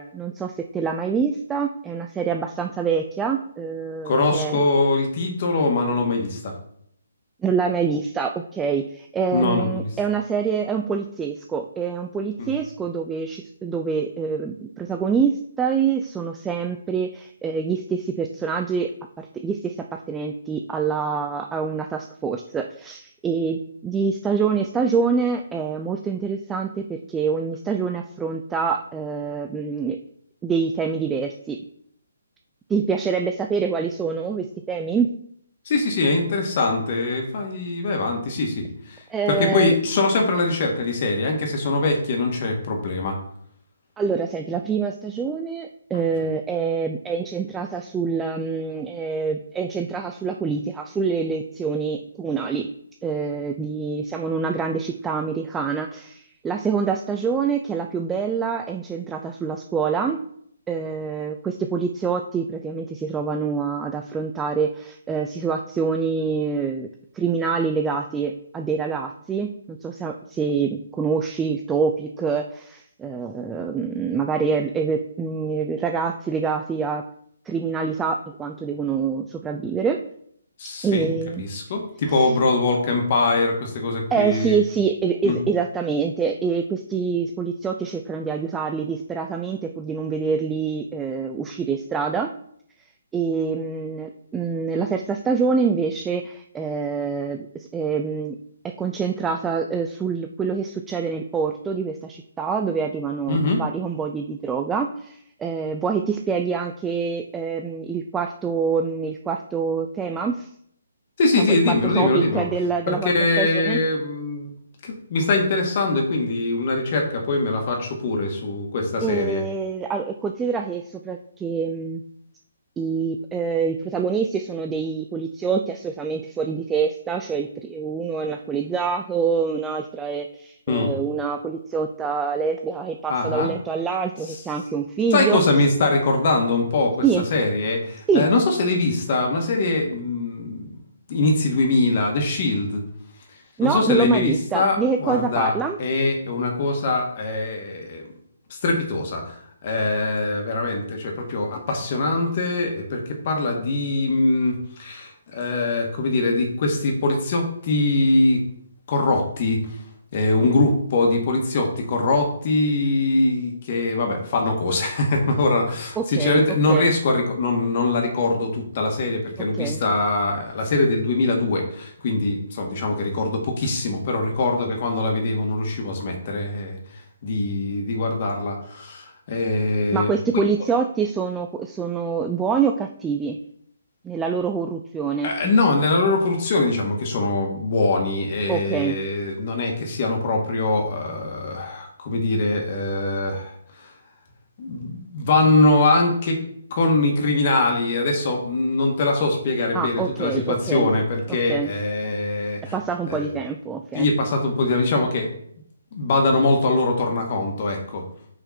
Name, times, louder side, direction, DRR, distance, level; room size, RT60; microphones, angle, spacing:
voice 1, 0.0-4.6 7.4-18.9 19.2-30.0 30.4-31.6 32.7-35.1 39.1-39.8 44.0-52.7 53.0-60.2 60.7-66.9 67.1-77.0 77.5-80.0 80.8-81.4 84.1-92.3 93.1-98.4 98.8-110.5 111.4-113.1 113.4-113.8 119.0-122.0 122.8-135.4 137.0-137.3 138.1-138.3 143.6-145.8 166.0-166.4 166.7-166.9 169.6-169.8 179.9-183.4 184.0-185.4 188.5-189.0 199.7-200.9 201.3-201.7 202.7-204.1, right 5 dB, 10° right, 4 dB, 0.4 m, -25 dB
voice 2, 4.1-6.5 9.3-9.9 12.4-12.5 35.7-43.2 80.6-81.1 81.4-84.6 85.2-85.4 103.3-103.6 111.2-112.5 112.9-114.5 114.8-119.4 130.7-130.9 133.1-133.5 134.3-134.4 135.1-137.0 137.3-140.8 141.1-142.8 143.6-145.5 145.8-148.1 148.6-158.4 158.9-159.6 160.1-180.4 185.2-193.9 194.6-196.4 196.7-202.7 203.1-203.4 203.9-205.3 205.9-208.0, left 2 dB, 45° left, 2 dB, 1.8 m, -22 dB
6.0 x 5.2 x 4.3 m, 0.68 s
hypercardioid pair, 150°, 0 cm